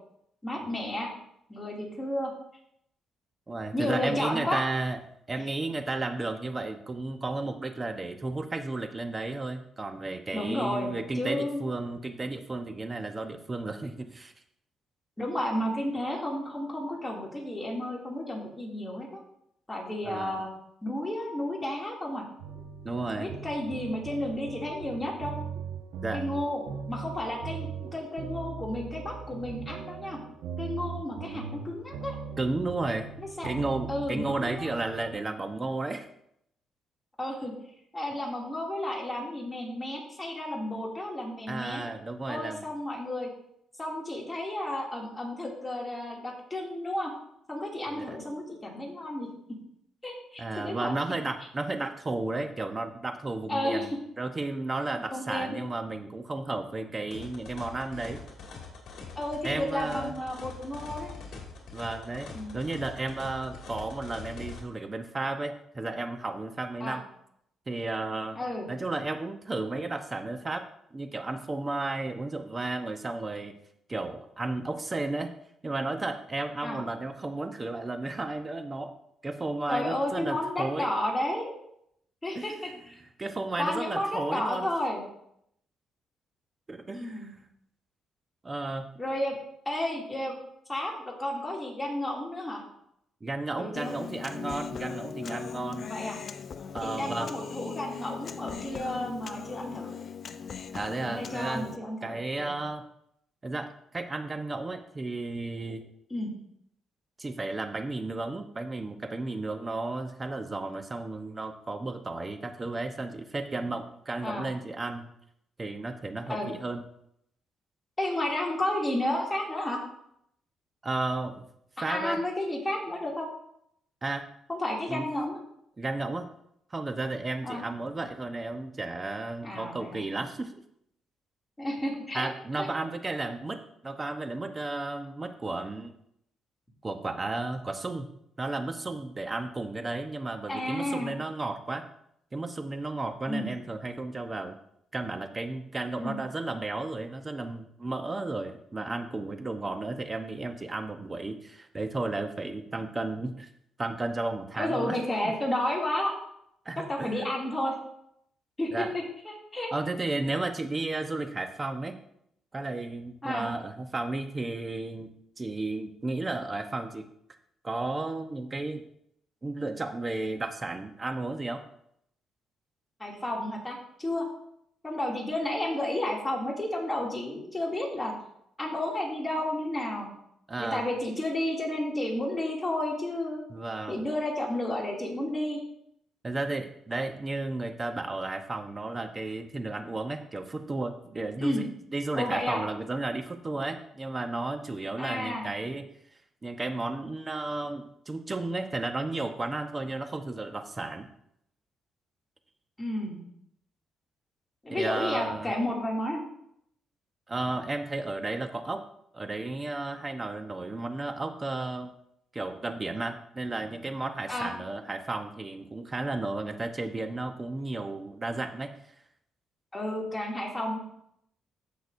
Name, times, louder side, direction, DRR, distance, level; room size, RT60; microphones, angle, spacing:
voice 1, 0.4-1.1 1.5-2.3 3.7-4.6 10.3-11.6 15.2-19.2 19.7-20.5 20.8-22.3 23.2-25.4 26.1-30.2 30.6-32.2 33.2-33.5 33.9-34.7 37.2-37.5 37.9-41.9 42.3-43.3 43.8-47.1 47.5-49.3 50.0-50.9 53.5-54.0 55.1-55.6 59.2-61.1 62.3-62.6 66.8-67.0 68.4-68.7 76.6-76.8 79.7-81.5 82.2-83.0 83.6-85.0 86.9-87.3 89.0-89.4 89.6-90.3 90.7-92.6 93.6-93.9 95.9-96.2 96.8-99.9 101.0-102.5 106.1-106.3 114.2-114.5 116.3-116.5 118.0-119.8 121.9-123.3 124.5-125.4 127.4-127.6 129.4-130.0 131.6-132.3 132.5-132.7 140.5-141.1 143.3-143.5 146.0-146.2 154.6-156.2 156.8-157.8 158.6-159.7 163.2-163.4 173.0-174.3 174.8-178.1 178.6-180.1 180.6-183.4 183.9-185.6 191.4-191.6 192.1-192.6 195.0-195.5 202.8-203.2 204.6-206.2 214.3-214.5 219.7-220.8, left 1 dB, 15° left, -2 dB, 2.6 m, -32 dB
voice 2, 3.5-5.0 5.3-14.3 20.0-20.4 22.8-23.3 26.0-26.2 32.4-33.1 33.4-36.1 41.5-42.6 47.9-48.2 50.4-58.2 59.4-60.1 61.7-62.3 62.5-67.0 67.7-70.6 70.9-73.5 73.9-75.3 75.6-78.9 79.2-80.9 82.3-82.4 83.2-84.7 86.7-87.4 88.4-88.9 93.2-95.9 96.7-97.3 100.7-101.7 102.0-102.8 103.4-105.8 107.2-115.1 115.6-116.8 120.8-121.5 121.8-122.2 124.0-124.2 124.9-125.1 125.8-126.3 126.7-130.6 132.1-133.6 133.8-135.9 136.8-138.1 138.4-141.8 142.3-144.6 144.9-153.5 153.8-155.0 155.2-155.3 156.6-157.2 158.7-158.9 159.7-162.0 162.5-165.1 165.4-167.1 167.6-168.8 169.4-171.6 180.5-180.8 183.5-184.0 186.2-191.7 191.9-195.8 196.4-201.1 204.7-205.5 207.3-208.8 209.1-211.9 212.3-218.7, right 2 dB, 25° right, 7 dB, 0.9 m, -33 dB
sound 1, 22.4-35.1, right 5 dB, 85° right, 1.4 m, -40 dB
sound 2, 57.1-64.6, left 5 dB, 70° left, 2.3 m, -44 dB
Human voice, 93.8-101.8, left 6 dB, 50° left, 0.6 m, -39 dB
15.5 x 6.1 x 2.7 m, 0.74 s
cardioid pair, 90°, 0 cm